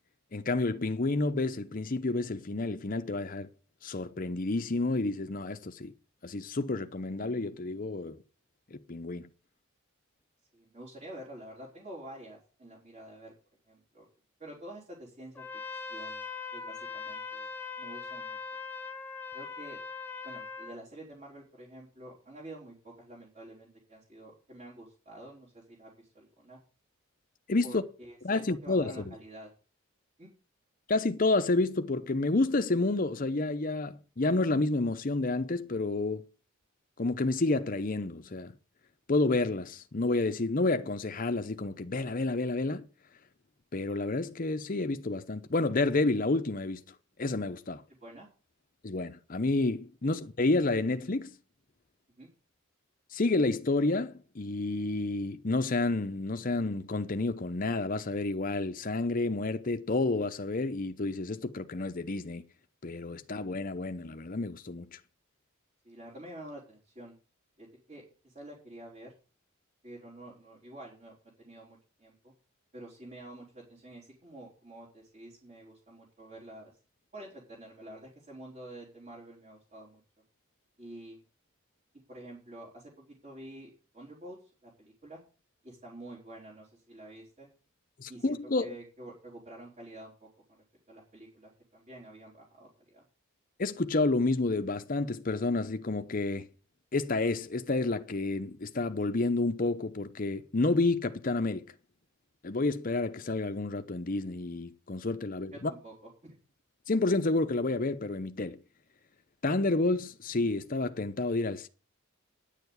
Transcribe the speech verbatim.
En cambio, el Pingüino, ves el principio, ves el final, el final te va a dejar sorprendidísimo y dices, no, esto sí, así súper recomendable, yo te digo, el Pingüino. Sí, me gustaría verla, la verdad. Tengo varias en la mira de ver, por ejemplo. Pero todas estas de ciencia ficción, pues básicamente, me gustan mucho. Creo que, bueno, de las series de Marvel, por ejemplo, han habido muy pocas, lamentablemente, que han sido, que me han gustado. No sé si las has visto alguna, He visto porque casi siento que todas, bajan la ¿sabes? calidad. ¿Mm? Casi todas he visto porque me gusta ese mundo, o sea, ya, ya, ya no es la misma emoción de antes, pero como que me sigue atrayendo, o sea, puedo verlas, no voy a decir, no voy a aconsejarlas así como que vela, vela, vela, vela, pero la verdad es que sí he visto bastante. Bueno, Daredevil, la última he visto, esa me ha gustado, ¿Es buena? es buena. A mí, no sé, ¿veías la de Netflix? Ujú. Sigue la historia y no se han, no se han contenido con nada. Vas a ver igual sangre, muerte, todo vas a ver y tú dices, esto creo que no es de Disney, pero está buena, buena, la verdad me gustó mucho. Sí, la verdad me ha llamado la atención. Fíjate que esa la quería ver, pero no, no, igual, no, no he tenido mucho tiempo, pero sí me llama mucho la atención. Y así como, como vos decís, me gusta mucho verlas por entretenerme. La verdad es que ese mundo de, de Marvel me ha gustado mucho. Y, y, por ejemplo, hace poquito vi Thunderbolts, la película, y está muy buena, no sé si la viste. Es Y siento justo, que, que recuperaron calidad un poco con respecto a las películas que también habían bajado calidad. he escuchado lo mismo de bastantes personas, así como que esta es, esta es la que está volviendo un poco porque no vi Capitán América. Voy a esperar a que salga algún rato en Disney y con suerte la veo. Yo Bueno, tampoco. cien por ciento seguro que la voy a ver, pero en mi tele. Thunderbolts, sí, estaba tentado de ir al cine,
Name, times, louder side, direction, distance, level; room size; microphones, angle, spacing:
voice 1, 0.3-3.5 3.8-5.9 6.2-8.2 8.7-9.3 27.5-27.8 28.2-29.1 30.9-36.2 37.0-38.5 39.1-42.9 43.7-46.8 47.2-47.8 48.8-51.3 53.1-62.5 62.8-65.0 88.0-88.8 93.6-96.5 96.9-101.6 102.4-105.7 106.9-108.6 109.4-111.7, left 2 dB, 40° left, 0.8 m, -30 dB
voice 2, 10.5-13.3 13.7-14.1 14.4-15.4 15.7-16.2 16.5-17.5 17.8-18.4 19.3-19.8 20.2-26.6 27.6-29.5 30.2-30.3 47.9-48.3 50.0-50.2 52.2-52.3 63.2-63.3 65.8-67.1 67.6-69.1 69.8-72.3 72.7-76.7 77.1-80.0 80.8-81.2 82.1-85.2 85.6-87.5 88.1-90.3 90.9-93.0 105.5-105.9 106.2-106.4, right 1 dB, 35° right, 4.4 m, -48 dB
Trumpet, 15.3-20.8, left 5 dB, 10° left, 1.4 m, -41 dB
10.0 x 7.1 x 8.1 m
head